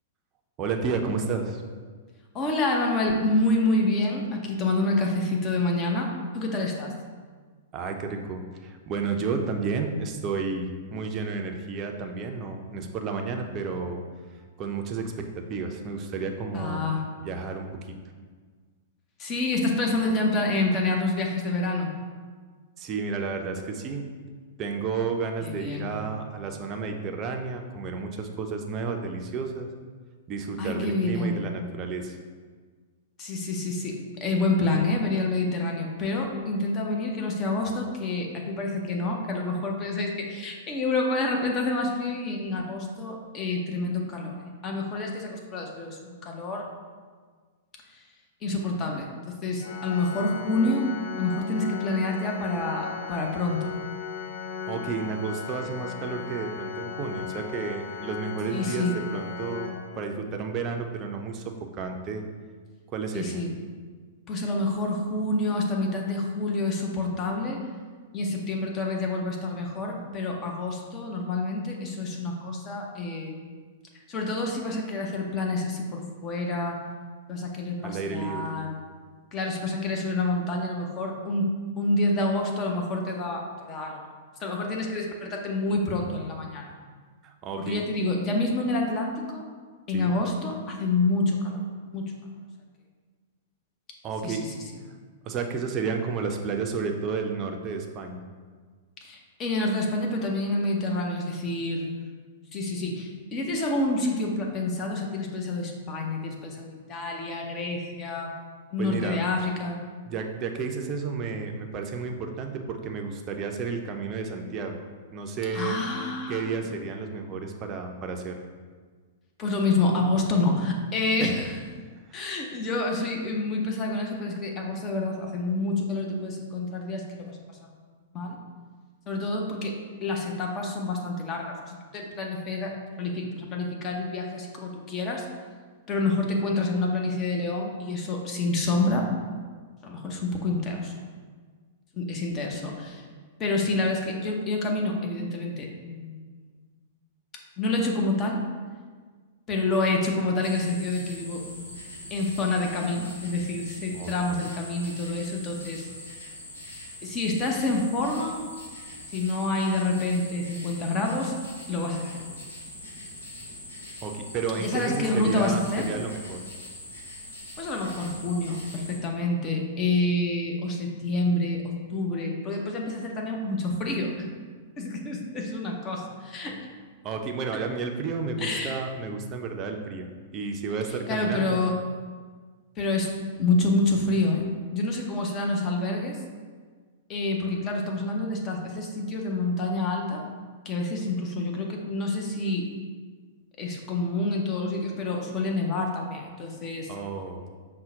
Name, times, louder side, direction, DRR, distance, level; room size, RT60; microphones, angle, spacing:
voice 1, 0.6-1.6 7.7-14.0 14.6-16.8 17.2-17.7 22.8-24.0 24.6-29.7 30.3-32.2 54.7-62.2 62.9-63.5 77.8-78.5 87.2-87.9 89.9-90.1 94.0-94.5 95.2-98.2 108.8-109.2 110.1-114.7 115.1-115.8 116.3-118.4 121.2-121.3 122.1-122.2 153.9-154.5 164.0-166.4 177.0-181.6 196.9-197.5, right 5 dB, 30° right, 4 dB, 0.5 m, -31 dB
voice 2, 2.3-6.9 16.5-17.1 19.2-21.9 25.4-26.0 30.6-31.5 33.2-46.7 48.4-50.9 51.2-53.7 58.5-59.0 63.1-63.5 64.3-67.6 68.1-73.5 74.1-76.8 77.3-78.8 79.3-81.5 81.8-84.0 84.4-86.8 87.6-89.4 89.9-92.1 94.2-94.5 99.0-101.9 102.5-108.3 108.7-109.8 115.5-116.5 119.4-121.6 122.1-127.6 128.1-128.4 129.1-129.7 130.0-132.7 133.0-135.2 135.9-139.0 139.8-140.9 141.9-143.1 143.4-146.3 147.6-148.4 149.5-151.4 152.1-155.9 157.0-158.4 159.1-161.3 161.7-162.4 164.6-165.9 167.6-174.3 174.8-176.6 178.4-178.8 181.1-181.7 182.8-183.1 183.4-184.4 184.7-186.2 187.1-190.2 190.6-192.7 193.6-196.9, left 2 dB, 30° left, 1 dB, 0.8 m, -28 dB
Organ, 49.6-60.5, left 7 dB, 55° left, 0.4 m, -37 dB
sound 1, 150.4-169.0, left 1 dB, 70° left, 0.9 m, -42 dB
5.6 x 2.2 x 3.8 m, 1.5 s
figure-of-eight pair, 105°, 0 cm